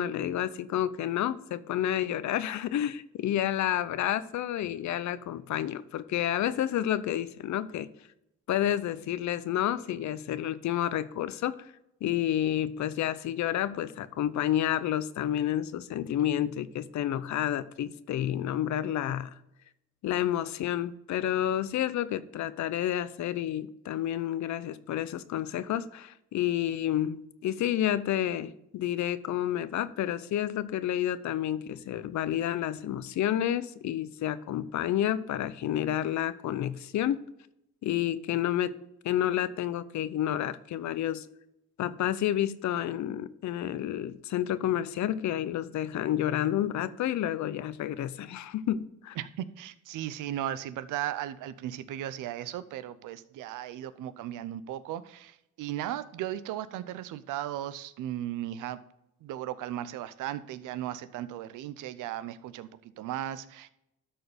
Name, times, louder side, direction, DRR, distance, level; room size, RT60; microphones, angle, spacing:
voice 1, 0.0-7.9 8.5-11.5 12.0-19.3 20.0-37.2 37.8-38.7 39.0-41.3 41.8-49.2, left 11 dB, 70° left, 15 dB, 0.7 m, -30 dB
voice 2, 49.2-58.8 59.2-63.7, right 12 dB, 85° right, 14 dB, 0.6 m, -36 dB
13.0 x 4.4 x 5.0 m, 0.84 s
cardioid pair, 90°, 30 cm